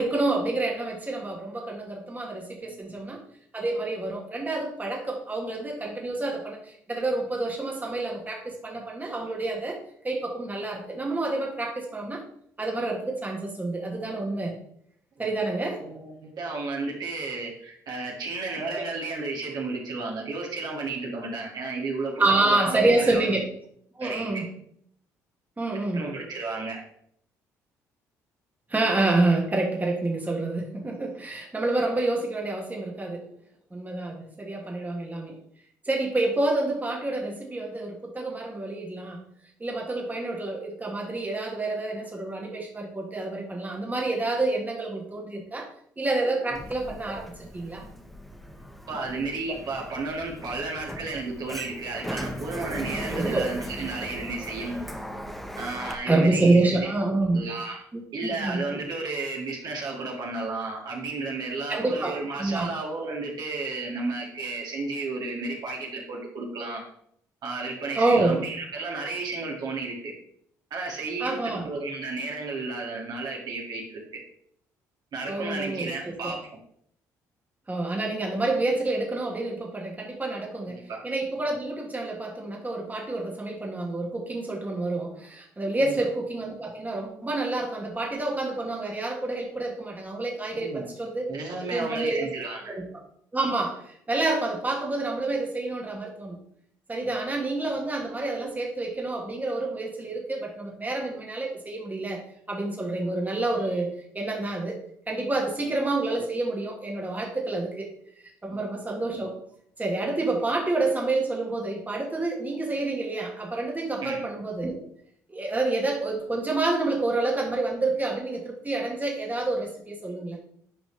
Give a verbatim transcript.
இருக்கணும் அப்படிங்கிற எண்ணம் வச்சு நம்ம ரொம்ப கண்ணு கருத்துமா அந்த ரெசிபியை செஞ்சோம்னா அதே மாதிரி வரும். ரெண்டாவது பழக்கம். அவங்க வந்து கண்டினியூஸா அதை பண்ண கிட்டத்தட்ட ஒரு முப்பது வருஷமா சமையல் அவங்க ப்ராக்டிஸ் பண்ண பண்ண அவங்களுடைய அந்த கைப்பக்குவம் நல்லா இருக்கு. நம்மளும் அதே மாதிரி ப்ராக்டிஸ் பண்ணோம்னா அது மாதிரி வரதுக்கு சான்சஸ் உண்டு. அதுதானே உண்மை. சரிதானுங்க? அவங்க வந்துட்டு சின்ன நேரங்கள்லயே அந்த விஷயத்த முடிச்சிருவாங்க. யோசிச்சு எல்லாம் பண்ணிட்டு இருக்க மாட்டாங்க. இது இவ்வளவு ஆ சரியா சொன்னீங்க. ம் ம் முடிச்சிருவாங்க. ஆ ஆ ஆ கரெக்ட் கரெக்ட் நீங்க சொல்றது. நம்மளுமே ரொம்ப யோசிக்க வேண்டிய அவசியம் இருக்காது. உண்மைதான் அது. சரியா பண்ணிடுவாங்க எல்லாமே. சரி இப்ப எப்போது வந்து பாட்டியோட ரெசிபி வந்து ஒரு புத்தகம் மாரி நம்ம வெளியிடலாம். இல்ல மத்தவங்களுக்கு பயனுள்ள இருக்க மாதிரி ஏதாவது வேற ஏதாவது என்ன சொல்றது அனிமேஷன் மாரி போட்டு அது மாரி பண்ணலாம். அந்த மாரி ஏதாவது எண்ணங்கள் உங்களுக்கு தோன்றி இருக்கா? இல்ல அத ஏதாவது பிராக்டிகலா பண்ண ஆரம்பிச்சிருக்கீங்களா? அது மாரி ப பண்ணணும்னு பல நாட்கள் எனக்கு தோணி இருக்கு. அதுக்கான போதுமான நேரங்கள் வந்து என்னால எதுவுமே செய்ய ஆ இது ரொம்ப மாரி சந்தோஷம். ஆ, ஆ. இல்ல அத ம். வந்துட்டு ஒரு பிசினஸா கூட பண்ணலாம். அப்படின்ற மாரிலாம் ஒரு கண்டிப்பா. ஒரு ஆமா. மசாலாவோ வந்துட்டு நமக்கு செஞ்சு ஒரு மாரி பாக்கெட்ல போட்டு குடுக்கலாம். ஆ விற்பனை ஓ! செய்யலாம் அப்படின்ற மாரிலாம் நெறைய விஷயங்கள் தோணியிருக்கு. ஆனா ஆஹா. செய்யறதுக்கு போதுமான நேரங்கள் இல்லாததுனால இப்படியே போயிட்டு இருக்கு. ஓ! நடக்கும்னு நெனைக்கிறேன். சரி, சரி. பார்ப்போம். ஓ! ஆனா நீங்க அந்த மாரி முயற்சிகள் எடுக்கணும் அப்படின்னு விருப்பப்படுறேன். கண்டிப்பா நடக்குங்க. கண்டிப்பா. ஏன்னா இப்ப கூட யூடியூப் சேனல்ல பார்த்தோம்னாக்கா, ஒரு பாட்டி ஒருத்தர் சமையல் பண்ணுவாங்க. ஒரு குக்கிங் சொல்லிட்டு ஒண்ணு வரும். அந்த வில்லேஜ் ம். ஸ்டைல் குக்கிங் வந்து பார்த்தீங்கன்னா, ரொம்ப நல்லாருக்கும். அந்த பாட்டி தான் உட்கார்ந்து பண்ணுவாங்க. வேற யாரும் கூட ஹெல்ப் கூட இருக்க மாட்டாங்க. அவங்களே காய்கறி ம். பறிச்சுட்டு வந்து, எல்லாமே கிளீன் பண்ணி அவங்களே எல்லாம் செஞ்சுருவாங்க. ஆமா. நல்லாருக்கும். அத பார்க்கும்போது நம்மளுமே இத செய்யணுன்ற மாரி தோணும். சரிதான். ஆனா நீங்களும் வந்து அந்த மாரி அதெல்லாம் சேர்த்து வைக்கணும் அப்படிங்கிற ஒரு முயற்சியில இருக்கு. பட் நமக்கு நேரமின்மைனால இப்ப செய்ய முடியல அப்படின்னு சொல்றீங்க. ஒரு நல்ல ஒரு எண்ணம் தான் அது. கண்டிப்பா அது சீக்கிரமா உங்களால செய்ய முடியும். என்னோட வாழ்த்துக்கள் அதுக்கு. ரொம்ப ரொம்ப சந்தோஷம். சரி அடுத்து இப்ப பாட்டியோட சமையல் சொல்லும்போது, இப்ப அடுத்தது நீங்க செய்றீங்க இல்லையா? அப்ப ரெண்டத்தையும் கம்பேர் ம். பண்ணும்போது, எ அதாவது எத கொ கொஞ்சமாவது நம்மளுக்கு ஓரளவுக்கு அந்த மாரி வந்திருக்கு அப்படின்னு நீங்க திருப்தி அடைஞ்ச ஏதாவது ஒரு ரெசிபிய சொல்லுங்களேன்.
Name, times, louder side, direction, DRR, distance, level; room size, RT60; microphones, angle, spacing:
voice 1, 0.0-3.2 3.5-9.8 10.0-12.2 12.6-14.6 15.2-15.9 18.7-18.9 22.2-23.4 24.0-24.5 25.6-26.1 28.7-33.3 33.7-35.4 35.9-39.3 39.6-45.7 46.0-47.8 49.5-49.6 53.1-53.5 56.0-57.5 57.9-58.8 61.7-62.7 67.9-68.4 71.2-71.7 75.3-76.3 77.7-91.3 91.7-92.3 92.7-92.8 93.3-96.4 96.9-104.8 105.1-107.9 108.4-109.4 109.8-114.8 115.3-120.4, right 2 dB, 20° right, 0 dB, 1.8 m, -28 dB
voice 2, 15.8-23.3 24.0-24.4 25.9-26.8 46.5-46.6 48.9-54.9 55.6-56.9 57.3-57.8 58.1-66.8 67.4-70.1 70.7-74.2 75.1-76.4 80.7-81.0 85.8-86.0 90.5-90.9 91.3-92.8 97.0-97.2 108.5-108.6 114.0-114.2, right 3 dB, 55° right, -1 dB, 2.2 m, -33 dB
Sliding door, 46.5-55.9, equal, ahead, 1.1 m, -38 dB
9.9 x 5.1 x 3.4 m, 0.67 s
hypercardioid pair, 55°, 8 cm